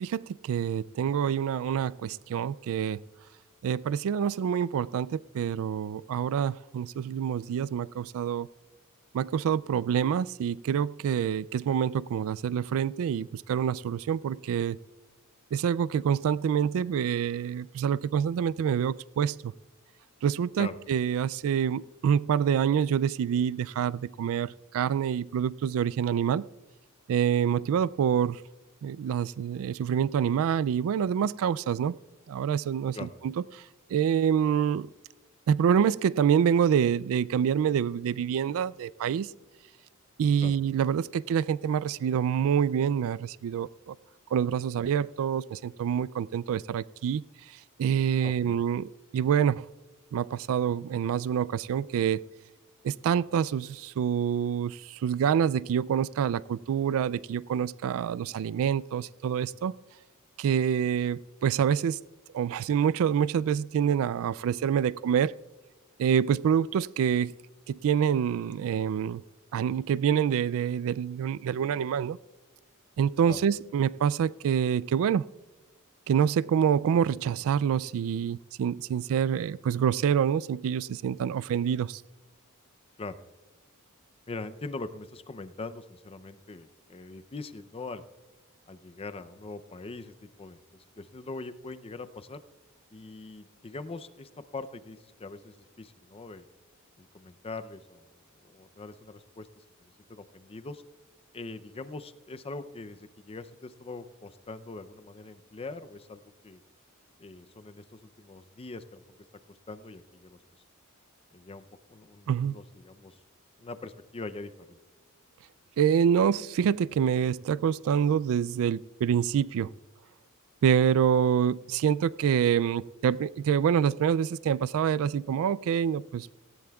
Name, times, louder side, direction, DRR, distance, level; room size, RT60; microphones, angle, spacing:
voice 1, 0.0-3.0 3.6-8.5 9.1-14.8 15.5-19.5 20.2-26.4 27.1-28.4 28.8-31.9 32.3-33.1 33.9-34.9 35.5-39.3 40.2-43.9 44.3-47.2 47.8-49.7 50.1-52.2 52.8-59.7 60.4-62.0 62.3-65.3 66.0-67.3 67.7-69.2 69.5-72.2 73.0-75.2 76.1-82.0 112.3-112.6 115.8-119.7 120.6-126.3, right 8 dB, 65° right, 19 dB, 0.3 m, -26 dB
voice 2, 48.2-48.6 73.3-73.4 83.0-83.2 84.3-88.0 88.7-90.6 91.0-92.4 92.9-96.5 97.0-98.0 98.4-100.8 101.3-106.6 107.2-109.2 109.5-110.4 111.3-113.2 113.6-114.8, left 3 dB, 25° left, 11 dB, 0.5 m, -42 dB
18.0 x 17.0 x 2.3 m, 1.2 s
head